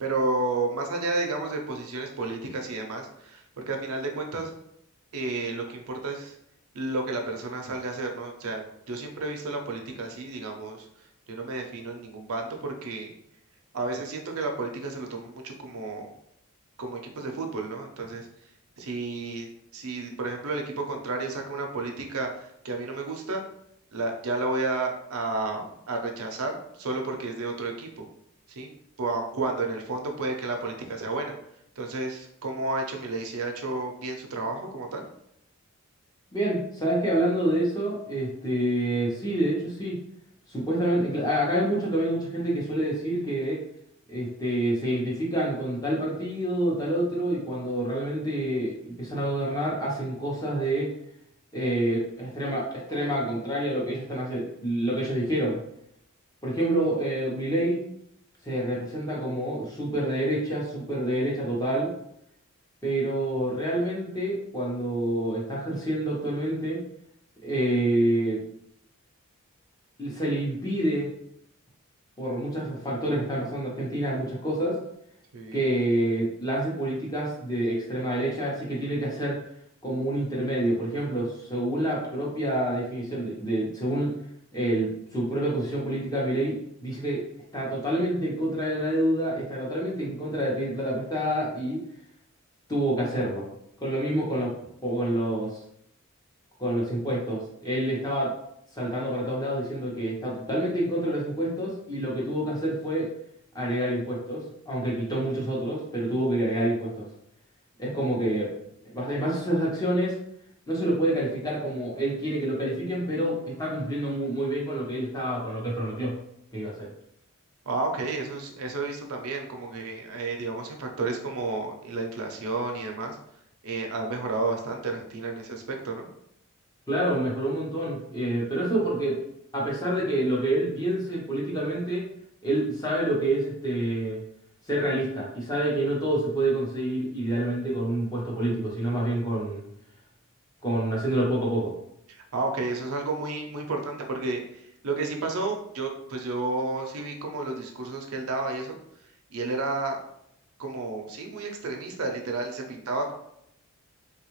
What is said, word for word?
pero más allá, digamos, de posiciones políticas y demás, porque al final de cuentas eh, lo que importa es lo que la persona salga a hacer, ¿no? O sea, yo siempre he visto la política así, digamos, yo no me defino en ningún bando porque a veces siento que la política se lo toma mucho como, como equipos de fútbol, ¿no? Entonces, si, si por ejemplo el equipo contrario saca una política que a mí no me gusta, la, ya la voy a, a, a rechazar solo porque es de otro equipo, ¿sí? Cu- Cuando en el fondo puede que la política sea buena. Entonces, ¿cómo ha hecho Milei? ¿Si ha hecho bien su trabajo como tal? Bien, sabes que hablando de eso, este, sí, de hecho sí. Supuestamente, cl- acá hay mucho, también mucha gente que suele decir que este, se identifican con tal partido, tal otro, y cuando realmente empiezan a gobernar hacen cosas de eh, extrema, extrema contraria a lo que ellos están haciendo, lo que ellos dijeron. Por ejemplo, eh, Milei se representa como súper derecha, súper derecha total, pero realmente cuando está ejerciendo actualmente eh, se le impide, por muchos factores que están pasando en Argentina, muchas cosas, Sí. que lance políticas de extrema derecha, así que tiene que hacer como un intermedio. Por ejemplo, según la propia definición, de, de- según el- su propia posición política, Milei dice que está totalmente en contra de la deuda, está totalmente en contra de pedir plata prestada y tuvo que hacerlo. Con lo mismo con los, o con los, con los impuestos. Él estaba saltando para todos lados diciendo que está totalmente en contra de los impuestos y lo que tuvo que hacer fue agregar impuestos, aunque quitó muchos otros, pero tuvo que agregar impuestos. Es como que base en base a sus acciones no se lo puede calificar como él quiere que lo califiquen, pero está cumpliendo muy, muy bien con lo que él estaba, con lo que él prometió que iba a hacer. Ah, ok, eso, es- eso he visto también, como que, eh, digamos, en factores como la inflación y demás, eh, ha mejorado bastante Argentina en ese aspecto, ¿no? Claro, mejoró un montón. Eh, pero eso porque, a pesar de que lo que él piense políticamente, él sabe lo que es este, ser realista y sabe que no todo se puede conseguir idealmente con un puesto político, sino más bien con, con haciéndolo poco a poco. Ah, ok, eso es algo muy, muy importante porque lo que sí pasó, yo, pues yo sí vi como los discursos que él daba y eso, y él era como, sí, muy extremista, literal, se pintaba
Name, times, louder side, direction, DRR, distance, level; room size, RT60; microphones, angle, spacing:
voice 1, 0.0-4.5 5.1-6.4 6.7-10.9 11.3-13.1 13.7-16.1 16.8-18.3 18.8-23.4 23.9-28.0 28.5-28.7 29.0-31.3 31.8-35.0 75.3-75.6 117.7-123.2 123.6-126.1 142.1-148.8 149.3-150.0 150.6-153.1, right 3 dB, 85° right, 3 dB, 0.6 m, -31 dB
voice 2, 36.3-40.0 40.5-43.6 44.1-50.9 51.5-55.6 56.4-57.8 58.4-61.9 62.8-66.8 67.4-68.4 70.0-71.1 72.2-74.8 75.5-79.4 79.8-84.1 84.5-87.2 87.5-91.8 92.7-93.5 93.8-94.5 94.8-95.6 96.6-98.3 98.7-103.1 103.5-107.1 107.8-108.5 108.9-110.1 110.7-116.1 116.5-116.9 126.9-129.2 129.5-132.0 132.4-134.2 134.7-139.6 140.6-141.7, right 1 dB, 15° left, -4 dB, 0.8 m, -27 dB
3.3 x 2.4 x 3.1 m, 0.75 s
head